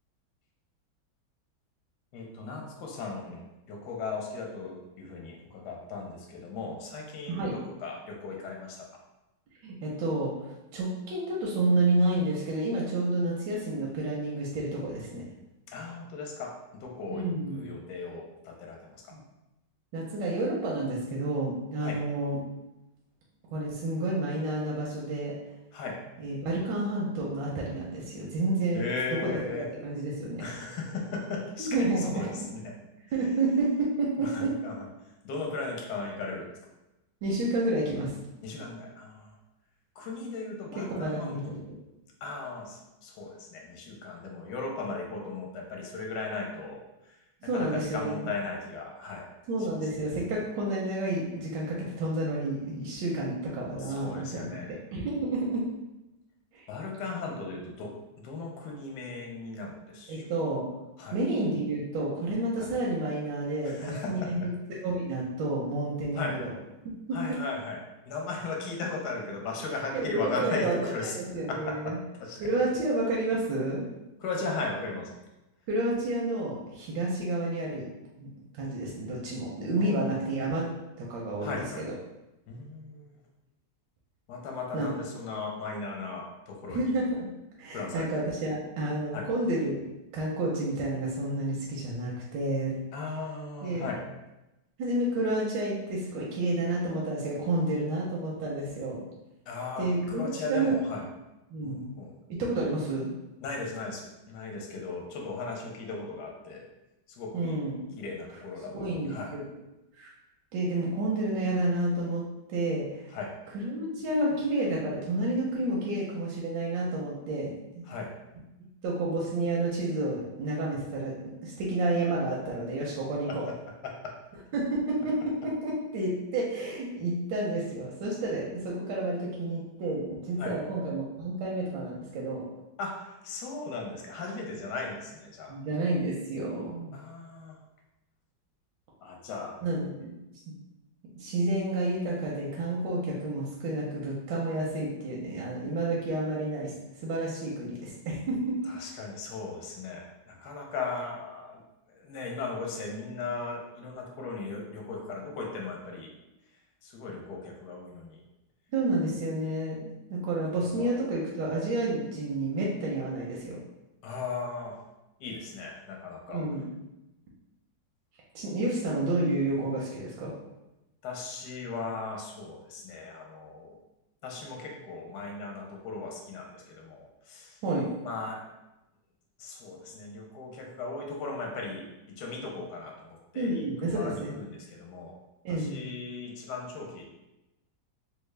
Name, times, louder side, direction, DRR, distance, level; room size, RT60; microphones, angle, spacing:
voice 1, 2.1-8.9 15.7-19.1 21.8-22.0 25.7-26.0 28.7-29.7 30.4-32.7 34.2-34.9 35.2-36.6 38.4-39.4 39.9-41.5 42.2-47.2 47.5-49.3 49.7-50.1 53.8-54.8 56.7-60.3 61.0-61.2 62.6-62.7 63.6-64.3 66.1-66.4 67.1-67.8 68.1-71.2 71.5-72.4 74.2-75.2 79.8-80.3 81.4-81.8 82.5-83.2 84.3-86.9 87.7-88.2 89.1-89.3 92.9-94.0 99.5-101.1 101.6-102.1 103.4-106.6 107.1-107.6 108.0-109.3 113.1-113.4 117.8-118.1 123.3-123.4 123.8-124.1 130.4-130.6 132.8-135.5 136.9-137.6 139.0-139.6 148.7-151.6 151.9-156.1 156.8-158.2 160.6-160.9 164.0-164.8 165.2-166.4 171.0-173.7 174.2-177.6 178.0-178.4 179.4-181.9 182.1-185.2 185.5-187.0, left 3 dB, 70° left, 0 dB, 1.2 m, -37 dB
voice 2, 7.3-7.6 9.6-15.2 17.1-17.7 19.1-19.2 19.9-22.4 23.5-25.4 26.2-28.8 29.1-30.4 31.6-32.3 33.1-34.6 37.2-38.2 40.8-41.6 47.4-48.3 49.5-54.6 54.9-55.7 56.5-56.6 60.1-60.7 61.1-66.5 67.1-67.4 69.9-72.0 72.4-73.9 75.7-77.8 78.2-78.3 78.6-80.7 81.0-81.9 84.7-84.9 86.7-87.3 87.6-89.9 90.1-92.8 93.6-93.9 94.8-99.0 99.8-100.8 101.5-101.9 102.3-103.1 107.3-107.8 108.7-109.4 109.9-110.1 110.5-113.2 113.5-117.8 118.8-123.5 124.5-132.5 135.5-137.0 139.6-140.2 140.5-140.6 141.2-146.7 147.0-148.7 158.7-163.6 166.3-166.8 168.3-170.3 177.6-178.0 183.3-184.4 185.4-185.9, right 2 dB, 80° right, -4 dB, 1.3 m, -30 dB
3.3 x 2.3 x 3.1 m, 0.96 s
omnidirectional pair, 2.0 m